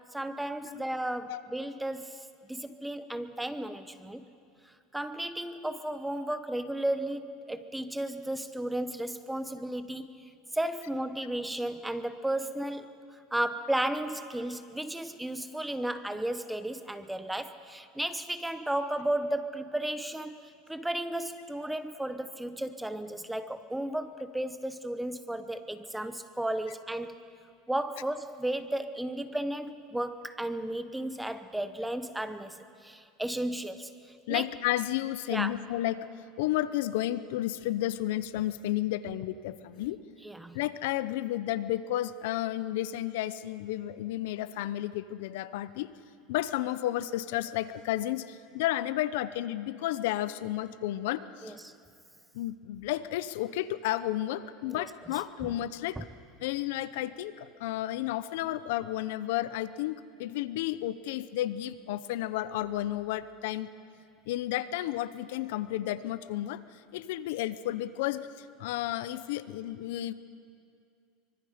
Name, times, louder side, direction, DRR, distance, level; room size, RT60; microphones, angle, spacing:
voice 1, 0.1-4.2 4.9-10.1 10.5-20.4 20.7-27.2 27.7-33.9 34.3-34.4 35.3-35.5 40.2-40.6 51.4-51.7 54.7-55.6 56.0-56.1, right 1 dB, 5° right, 11 dB, 0.9 m, -34 dB
voice 2, 34.3-36.1 36.4-40.0 40.5-45.9 46.3-51.5 52.3-56.0 56.4-63.7 64.3-66.6 66.9-70.1, left 14 dB, 80° left, 15 dB, 0.7 m, -32 dB
24.5 x 24.0 x 5.1 m, 2.3 s
supercardioid pair, 135°, 0 cm